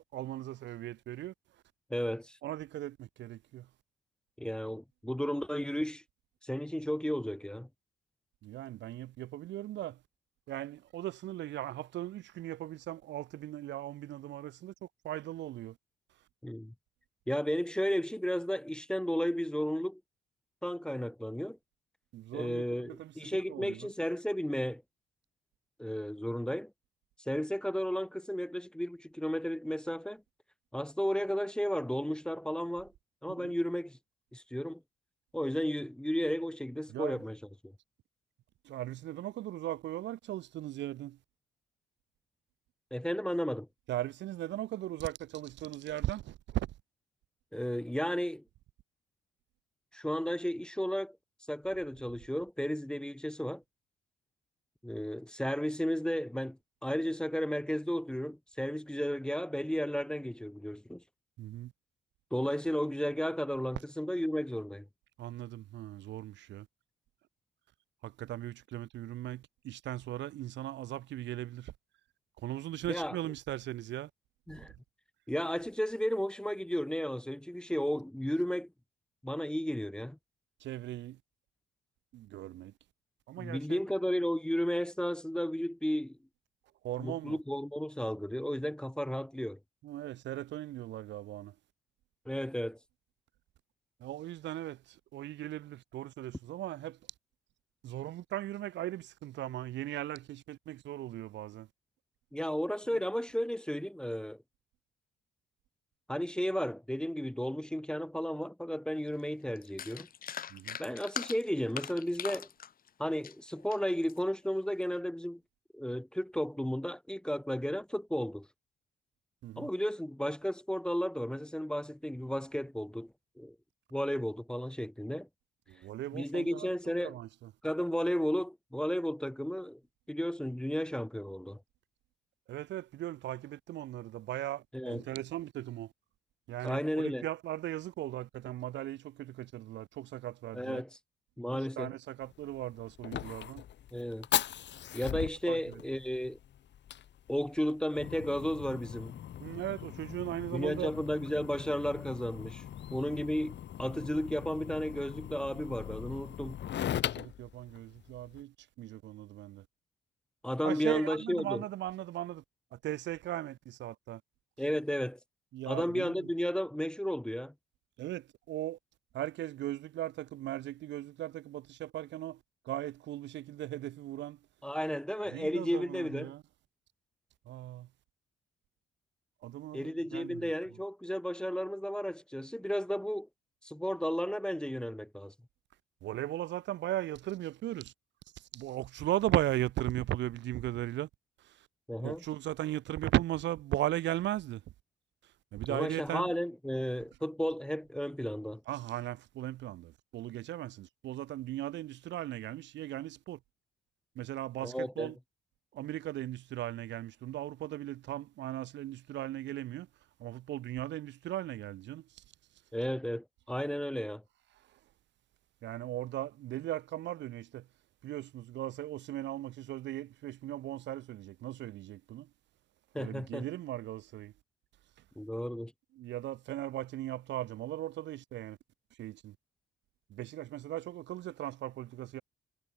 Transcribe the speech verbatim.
almanıza sebebiyet veriyor. Evet. Ona dikkat etmek gerekiyor. Yani bu durumda yürüyüş senin için çok iyi olacak ya. Yani ben yap yapabiliyorum da yani o da sınırlı. Yani haftanın üç günü yapabilsem altı bin ila on bin adım arasında çok faydalı oluyor. Hmm. Ya benim şöyle bir şey, biraz da işten dolayı bir zorunluluktan kaynaklanıyor. Ee, işe gitmek için servise binmeye e, zorundayım. Servise kadar olan kısım yaklaşık bir buçuk kilometrelik mesafe. Aslında oraya kadar şey var, dolmuşlar falan var. Ama ben yürümek istiyorum. O yüzden yürüyerek o şekilde spor ya, yapmaya çalışıyorum. Servisi neden o kadar uzağa koyuyorlar ki çalıştığınız yerden? Efendim, anlamadım. Servisiniz neden o kadar uzakta çalıştığınız yerden? Ee, yani şu anda şey iş olarak Sakarya'da çalışıyorum. Perizi'de bir ilçesi var. Ee, servisimizde ben ayrıca Sakarya merkezde oturuyorum. Servis güzergahı belli yerlerden geçiyor, biliyorsunuz. Hı hı. Dolayısıyla o güzergaha kadar olan kısımda yürümek zorundayım. Anladım. Ha, zormuş ya. Hakikaten bir buçuk kilometre yürümek işten sonra insana azap gibi gelebilir. Konumuzun dışına ya, çıkmayalım isterseniz ya. Ya açıkçası benim hoşuma gidiyor, ne yalan söyleyeyim. Çünkü şey, o yürümek bana iyi geliyor ya. Çevreyi görmek. Ama bildiğim gerçekten kadarıyla o yürüme esnasında vücut bir hormon mutluluk hormonu salgılıyor. O yüzden kafa rahatlıyor. Evet, serotonin diyorlar galiba ona. Evet evet. Ya o yüzden evet, o iyi gelebilir. Doğru söylüyorsunuz ama hep zorunluluktan yürümek ayrı bir sıkıntı ama yeni yerler keşfetmek zor oluyor bazen. Ya orası öyle ama şöyle söyleyeyim. E, hani şey var, dediğim gibi dolmuş imkanı falan var fakat ben yürümeyi tercih ediyorum. Hı hı. Ben asıl şey diyeceğim. Mesela bizde hani sporla ilgili konuştuğumuzda genelde bizim e, Türk toplumunda ilk akla gelen futboldur. Hı hı. Ama biliyorsun başka spor dalları da var. Mesela senin bahsettiğin gibi basketboldu, voleyboldu falan şeklinde. Voleybol Bizde geçen sene kadın voleybolu voleybol takımı biliyorsun dünya şampiyonu oldu. Evet evet biliyorum, takip ettim onları da. Bayağı evet, enteresan bir takım o. Yani aynen olimpiyatlarda öyle. Yazık oldu hakikaten. Madalyayı çok kötü kaçırdılar. Çok sakat verdiler. Evet. Maalesef. Bir tane sakatları vardı asıl oyunculardan. Evet. Ya da işte e, okçulukta Mete Gazoz var bizim. Evet, o çocuğun aynı zamanda dünya çapında güzel başarılar kazanmış. Onun gibi atıcılık yapan bir tane gözlüklü abi vardı. Adını unuttum. Atıcılık yapan gözlüklü abi çıkmayacak onun adı bende. Adam ha, bir şey, anda anladım, şey oldu. Anladım anladım anladım. T S K emeklisi hatta. Evet evet. Ya, adam bir anda dünyada meşhur oldu ya. Evet, o herkes gözlükler takıp, mercekli gözlükler takıp atış yaparken o gayet cool bir şekilde hedefi vuran. Aynen değil mi? Eli cebinde bir de. Aa. Adamı Eli de cebinde yani. yani çok güzel başarılarımız da var açıkçası. Biraz da bu spor dallarına bence yönelmek lazım. Voleybola zaten bayağı yatırım yapıyoruz. Bu okçuluğa da bayağı yatırım yapılıyor bildiğim kadarıyla. Hı hı. Okçuluk zaten yatırım yapılmasa bu hale gelmezdi. Bir de ayrıyeten... işte halen e, futbol hep ön planda. Ha, halen futbol ön planda. Futbolu geçemezsiniz. Futbol zaten dünyada endüstri haline gelmiş yegane spor. Mesela basketbol evet, Amerika'da endüstri haline gelmiş durumda. Avrupa'da bile tam manasıyla endüstri haline gelemiyor. Ama futbol dünyada endüstri haline geldi canım. Evet evet. Aynen öyle ya. Yani orada deli rakamlar dönüyor işte. Biliyorsunuz Galatasaray Osimhen'i almak için sözde yetmiş beş milyon bonservis ödeyecek. Nasıl ödeyecek bunu? Böyle bir gelirim var Galatasaray'ın. Doğrudur. Ya da Fenerbahçe'nin yaptığı harcamalar ortada işte yani şey için. Beşiktaş mesela çok akıllıca transfer politikası yaptı.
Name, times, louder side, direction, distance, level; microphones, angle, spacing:
voice 1, 0.0-1.3 2.4-3.7 8.4-10.0 10.5-14.7 15.0-15.8 22.1-23.1 23.5-23.9 33.4-33.5 36.9-37.2 38.6-41.2 43.9-46.7 61.4-61.7 65.2-66.7 68.0-71.7 72.4-74.1 80.6-81.2 82.1-82.7 83.3-83.8 86.8-87.4 89.8-91.5 94.0-97.0 97.8-101.7 110.5-110.8 119.4-119.7 125.7-126.7 127.0-127.5 132.5-135.9 136.5-140.8 141.5-143.6 145.5-145.8 149.4-150.9 157.2-159.7 160.6-162.4 162.7-164.2 165.5-166.3 168.0-168.8 169.1-172.4 172.7-174.4 175.3-176.4 177.5-177.9 179.4-180.5 186.0-187.9 188.3-191.1 191.4-191.7 192.0-194.6 195.2-196.3 198.7-203.4 204.2-205.2 205.7-209.9 210.2-212.2 214.7-214.8 215.6-217.7 218.0-222.3 223.0-224.3 226.0-228.6 229.0-229.4 230.1-232.2, right 14 dB, 65° right, 0.4 m, -38 dB
voice 2, 1.9-2.4 4.4-6.0 6.4-7.7 16.4-16.7 17.3-20.0 20.6-21.6 22.3-24.8 25.8-26.7 27.3-30.2 30.7-32.9 33.2-34.0 34.3-34.8 35.3-37.4 42.9-43.7 47.5-48.4 49.9-51.2 51.5-53.6 54.8-61.0 62.3-64.8 72.9-73.2 74.5-74.7 75.3-78.7 79.2-80.2 83.4-86.2 87.0-89.6 92.3-92.8 102.3-104.4 106.1-110.1 110.8-112.5 113.0-115.4 115.7-118.5 119.6-123.6 123.9-125.3 126.1-127.2 127.6-129.8 130.1-131.6 134.7-135.0 136.6-137.3 140.5-140.9 141.4-141.9 143.9-144.3 144.9-146.4 147.3-149.2 150.5-152.6 152.9-156.6 160.4-161.6 164.6-165.2 165.7-167.5 174.6-176.3 179.7-183.3 183.6-185.3 191.9-192.2 195.7-198.6 204.6-205.1 212.7-214.2 222.9-223.5 225.2-225.7, equal, 5° left, 0.5 m, -33 dB
sound 1, 109.2-109.3 109.6-114.2 114.7-115.0, left 8 dB, 45° left, 0.9 m, -41 dB
Fire, 142.2-158.4, left 11 dB, 65° left, 1.3 m, -40 dB
cardioid pair, 90°, 20 cm